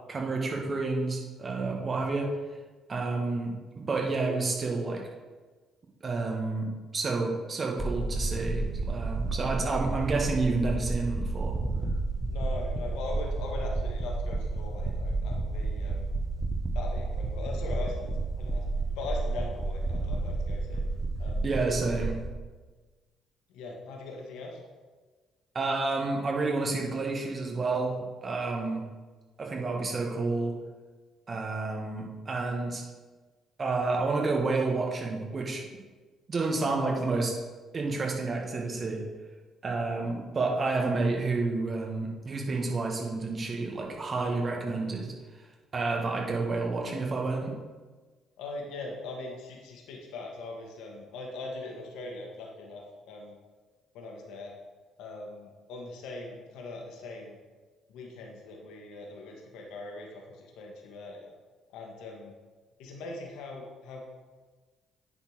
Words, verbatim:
camera trickery and uh, what have you. Um, but yeah, it was still like um, so so cool to see. Um, so I'd, I'm, I'm guessing you've never seen them before. No, no. But I would I would absolutely love to go to Norway. Though. That would be um, that would be incredible. But that's all right, Iceland. But Iceland and Norway, I'd, I'd like to go to. Um, yeah, same. Yeah. Have you got anything else? Um, I really want to see the glaciers as well. Um, I think that would be so cool. Um, and uh, I want to go whale watching, which doesn't sound like the most interesting activity. Um, but I have a mate who um, who's been to Iceland, and she like highly recommended uh, that I go whale watching if I went. Uh, yeah, I mean, she, she speaks facts. I was um, I, I did it in Australia, luckily enough, um, when I was there, um, on the same kind of like the same weekend that we uh, that we went to the Great Barrier Reef, like I was explaining to you earlier. And um, it's amazing how how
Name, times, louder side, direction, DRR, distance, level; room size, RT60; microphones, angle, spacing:
voice 1, 0.1-2.3 2.9-5.0 6.0-11.5 21.4-22.2 25.5-27.9 28.2-28.8 29.4-30.5 31.3-32.8 33.6-35.6 36.3-37.3 37.7-39.0 39.6-45.1 45.7-47.5, right 3 dB, 40° right, 0 dB, 1.6 m, -30 dB
sound 1, 7.8-22.3, right 2 dB, 20° right, 1.2 m, -31 dB
voice 2, 12.3-16.1 16.7-20.8 21.2-21.5 23.5-24.6 28.5-28.8 48.4-53.4 53.9-54.5 55.0-57.4 57.9-61.3 61.7-62.3 62.8-64.0, left 2 dB, 65° left, 0 dB, 1.3 m, -41 dB
9.7 x 4.3 x 4.7 m, 1.3 s
figure-of-eight pair, 45°, 0 cm